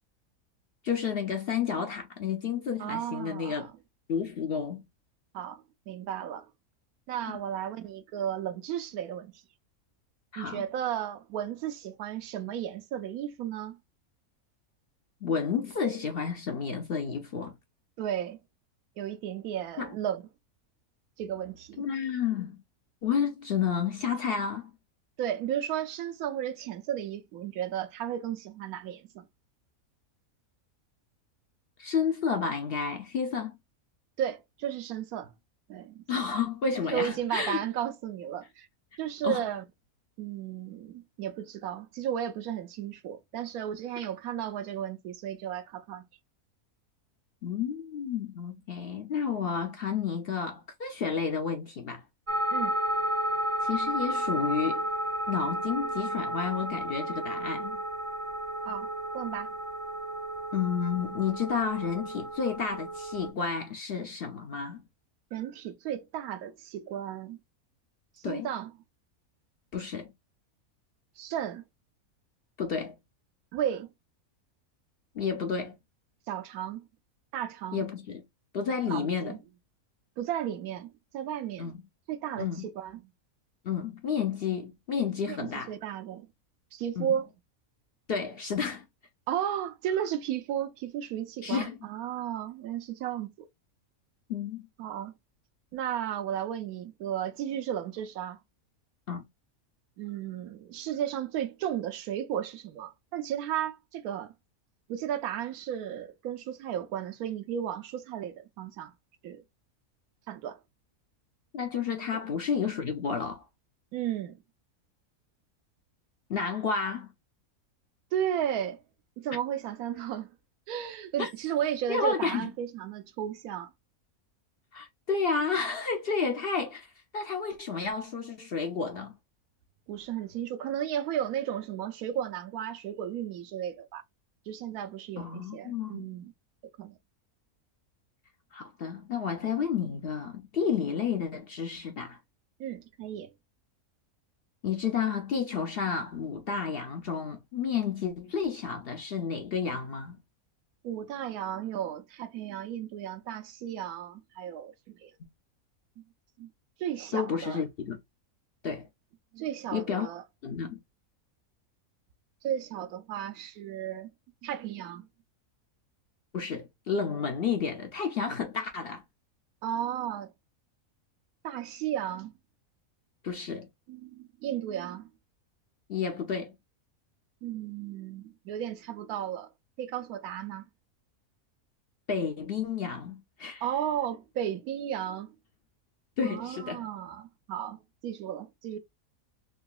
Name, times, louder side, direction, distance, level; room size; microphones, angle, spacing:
voice 1, 0.8-3.7 4.1-4.9 10.3-10.6 15.2-17.6 19.8-19.9 21.8-22.6 23.0-24.7 31.8-33.5 36.1-37.6 39.2-39.4 47.4-52.0 53.6-54.8 55.3-57.8 60.5-64.8 68.2-68.5 69.7-70.1 72.6-72.9 75.1-75.7 77.7-78.2 78.5-79.4 81.6-81.8 82.4-82.7 83.6-85.7 87.0-87.1 88.1-88.8 91.4-91.8 94.3-94.6 99.1-99.2 111.5-113.4 116.3-117.1 121.2-121.3 121.9-122.5 124.7-126.9 127.1-129.2 135.2-136.1 138.5-142.2 144.6-150.2 157.1-158.0 158.6-158.9 159.7-160.1 160.4-160.8 166.3-169.0 173.2-173.7 175.9-176.5 182.1-183.6 186.2-186.9, left 6 dB, 55° left, 0.7 m, -31 dB
voice 2, 2.8-3.7 5.3-6.5 7.1-9.3 10.4-13.8 18.0-18.4 19.0-20.3 21.2-21.8 25.2-29.3 34.2-35.3 35.7-36.0 36.9-38.7 39.0-39.6 40.2-46.0 52.5-52.7 58.6-59.5 65.3-67.4 68.2-68.7 71.2-71.6 73.5-73.9 76.3-76.8 77.3-77.8 78.9-79.4 80.2-81.7 82.1-83.0 85.2-86.3 86.7-87.3 89.3-93.3 94.8-95.1 95.7-98.4 100.0-104.3 104.9-108.9 109.2-109.4 110.3-110.6 112.1-112.3 113.9-114.4 118.1-118.8 119.2-120.3 120.7-123.7 129.9-134.0 134.5-136.3 136.8-137.0 142.6-143.3 150.8-155.1 156.4-156.5 156.8-157.6 159.3-160.2 162.4-164.1 164.4-165.1 169.6-170.3 171.4-172.3 173.9-175.1 177.4-179.5 179.8-180.7 183.6-185.3 186.2-188.8, right 10 dB, 85° right, 1.1 m, -34 dB
sound 1, 52.3-63.3, right 1 dB, 30° right, 0.7 m, -32 dB
3.8 x 2.8 x 2.3 m
omnidirectional pair, 1.5 m